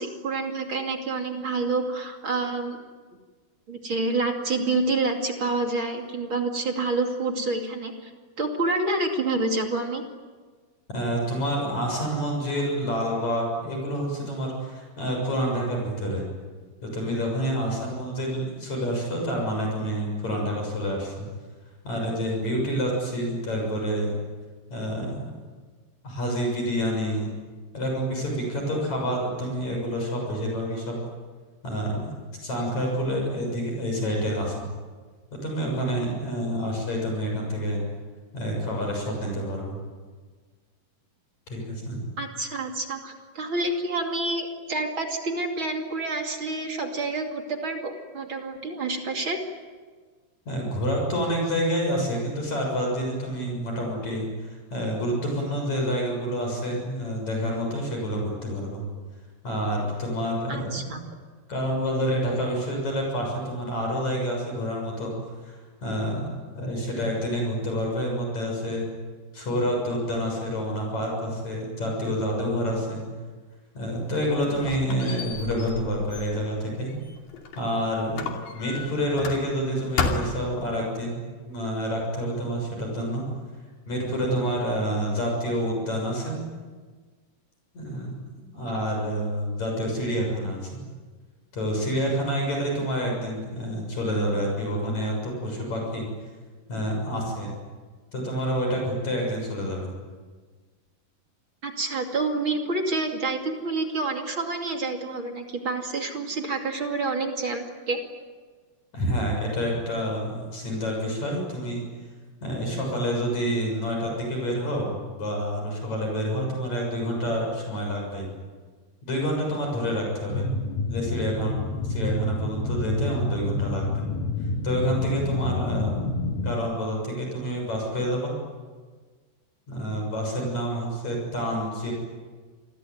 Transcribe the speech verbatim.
পুরান ঢাকায় নাকি অনেক ভালো আহ যে লাচ্ছি, বিউটির লাচ্ছি পাওয়া যায়, কিংবা হচ্ছে ভালো ফুডস ওইখানে। তো পুরান ঢাকা কিভাবে যাব আমি? আহ, তোমার আহসান মঞ্জিল, লালবাগ এগুলো হচ্ছে তোমার আহ, পুরান ঢাকার ভিতরে। তো তুমি যখনই আহসান মঞ্জিল চলে আসছো তার মানে তুমি পুরান ঢাকা চলে আসছো। আর এই যে বিউটি লাচ্ছি, তারপরে আহ, হাজি বিরিয়ানি, এরকম কিছু বিখ্যাত খাবার তুমি এগুলো সব বেশিরভাগই সব আহ চাঁনখারপুলের এদিকে এই সাইডে আছে। তো তুমি ওখানে আহ, আসলে তুমি এখান থেকে আহ, খাবারের স্বাদ নিতে পারো। ঠিক আছে। আচ্ছা আচ্ছা, তাহলে কি আমি চার পাঁচ দিনের প্ল্যান করে আসলে সব জায়গা ঘুরতে পারবো মোটামুটি আশেপাশে? আহ, ঘোরার তো অনেক জায়গায় আছে, কিন্তু চার পাঁচ দিনে তুমি মোটামুটি আহ, গুরুত্বপূর্ণ যে জায়গাগুলো আছে আহ, দেখার মতো সেগুলো ঘুরতে পারবো। আর তোমার আহ, আচ্ছা। কারণ বাজারে ঢাকা বিশ্ববিদ্যালয়ের পাশে তোমার আরো জায়গা আছে ঘোরার মতো। আহ, সেটা একদিনে ঘুরতে পারবে। এর মধ্যে আছে সৌরাদ্দি উদ্যান আছে, রমনা পার্ক আছে, জাতীয় জাদুঘর আছে। আহ, তো এগুলো তুমি আহ, ঘুরে ফেলতে পারবে এই জায়গা থেকে। আর মিরপুরের ওদিকে যদি তুমি যেতে চাও আর একদিন আহ, রাখতে হবে তোমার সেটার জন্য। মিরপুরে তোমার আহ, জাতীয় উদ্যান আছে, আহ, আর আহ, জাতীয় চিড়িয়াখানা আছে। তো চিড়িয়াখানায় গেলে তোমার একদিন আহ, চলে যাবে আর কি। ওখানে এত পশু পাখি আহ, আছে, তো তোমার ওইটা ঘুরতে একদিন চলে যাবে। আচ্ছা, তো মিরপুরে যে যাইতে হলে কি অনেক সময় নিয়ে যাইতে হবে, নাকি বাসে শুনছি ঢাকা শহরে অনেক জ্যাম থাকে? হ্যাঁ, এটা একটা চিন্তার বিষয়। তুমি আহ, সকালে যদি নয়টার দিকে বের হও বা আরো সকালে বের হও, তোমার এক দুই ঘন্টা সময় লাগবে। দুই ঘন্টা তোমার ধরে রাখতে হবে যে চিড়িয়াখানা চিড়িয়াখানা পর্যন্ত যেতে আমার দুই ঘন্টা লাগবে। তো এখান থেকে তোমার আহ, কারণ বাজার থেকে তুমি বাস পেয়ে যাবে। আহ, বাসের নাম হচ্ছে তানজিল।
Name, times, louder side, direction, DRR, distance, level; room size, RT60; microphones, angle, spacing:
voice 1, 0.0-2.8 3.7-8.1 8.4-10.0 42.2-49.4 60.5-61.0 101.6-108.0, right 3 dB, 35° right, 3 dB, 2.7 m, -28 dB
voice 2, 10.9-16.3 16.8-21.3 21.8-24.2 24.7-25.3 26.0-27.3 27.7-31.0 31.6-32.1 32.4-34.7 35.4-37.8 38.3-39.8 41.5-42.0 50.5-58.8 59.4-61.0 61.5-65.1 65.4-66.3 66.5-68.8 69.3-73.0 73.7-76.9 77.6-78.2 78.5-83.2 83.9-86.4 87.7-90.8 91.5-96.1 96.7-97.5 98.1-99.9 108.9-111.8 112.4-118.3 119.0-120.4 120.9-124.1 124.6-126.0 126.4-128.3 129.7-131.9, equal, 45° left, 0 dB, 8.1 m, -28 dB
Squeak, 73.9-77.7 78.2-79.7 80.0-80.5, left 4 dB, 60° left, 4.3 m, -33 dB
sound 1, 120.3-126.5, left 2 dB, 80° left, 3.5 m, -28 dB
28.5 x 22.0 x 9.3 m, 1.4 s
omnidirectional pair, 4.6 m